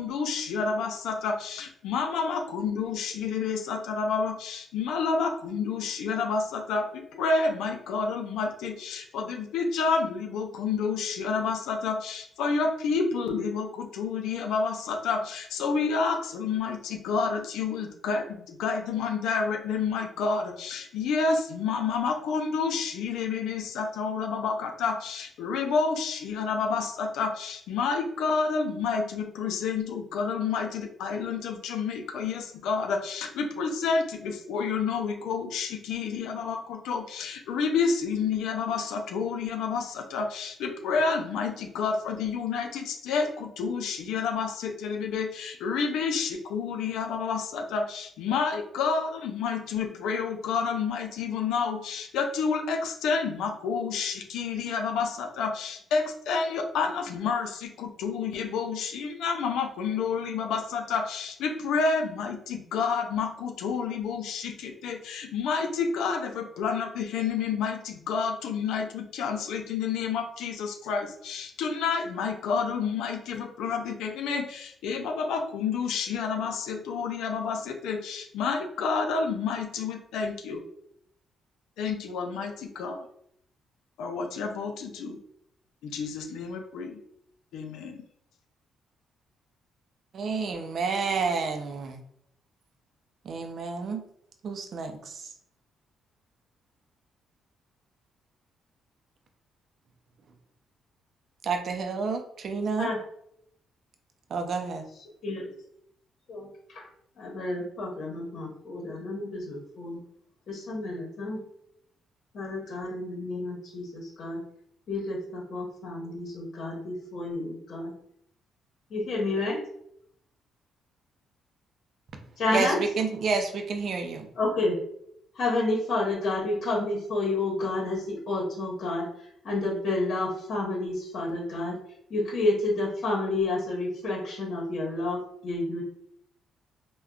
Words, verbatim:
Shiarabasata, Mama Makundu Shiri Satarababa, Malama Kundu Shiarabasata. We pray, my God Almighty, for the vision, Libo Kundu Shiarabasata, for your people, Libo Kuturi Ababasata. So we ask, Almighty God, that you will guide, guide them and direct them, my God. Yes, Mama Makundu Shiri Sata Babakata, Ribo Shiarabasata. My God Almighty, we present, oh God Almighty, the island of Jamaica. Yes, God, we present it before you now. We go Shikiri Abakoto, Ribis India Babasatori Abasata. We pray, Almighty God, for the United States. Kutushi Abasete Ribi Shikuri Abasata. My God Almighty, we pray, oh God Almighty, even now that you will extend Mako Shikiri Abasata. Extend your hand of mercy. Kutu Yebo Shina Mama Kundoli Babasata. We pray, mighty God, Makutoli Bo Shikete. Mighty God, every plan of the enemy, mighty God, tonight we cancel it in the name of Jesus Christ. Tonight, my God Almighty, every plan of the enemy, my God Almighty, we thank you. Thank you, Almighty God, for what you're about to do. In Jesus' name we pray. Amen. Amen. Amen. Who's next? Doctor Hill, Trina? Oh, go ahead. Yes. So, I've had a problem with my phone. I don't use my phone for some minutes. Father God, in the name of Jesus, God, we lift up our families, oh God, before you, oh God. You hear me, right? Janet? Yes, we can. Yes, we can hear you. Okay. Heavenly Father God, we come before you, O God, as the altar, O God, and the builder of families, Father God. You created the family as a reflection of your love, your,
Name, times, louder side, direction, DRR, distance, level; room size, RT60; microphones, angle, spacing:
voice 1, 0.0-80.6 81.8-83.0 84.0-85.2 85.8-87.0 87.5-88.0, left 5 dB, 85° left, 4 dB, 0.4 m, -29 dB
voice 2, 90.1-92.0 93.3-94.0 94.4-95.2 101.4-102.9 104.3-104.9 122.5-124.3, right 4 dB, 60° right, 5 dB, 0.4 m, -29 dB
voice 3, 106.3-106.8 107.2-110.0 110.5-111.4 112.3-114.4 114.9-117.9 118.9-119.6 122.4-122.8 124.3-124.7 125.3-131.8 132.1-135.8, left 2 dB, 60° left, -3 dB, 0.9 m, -30 dB
3.5 x 2.2 x 2.3 m, 0.70 s
cardioid pair, 90°, 0 cm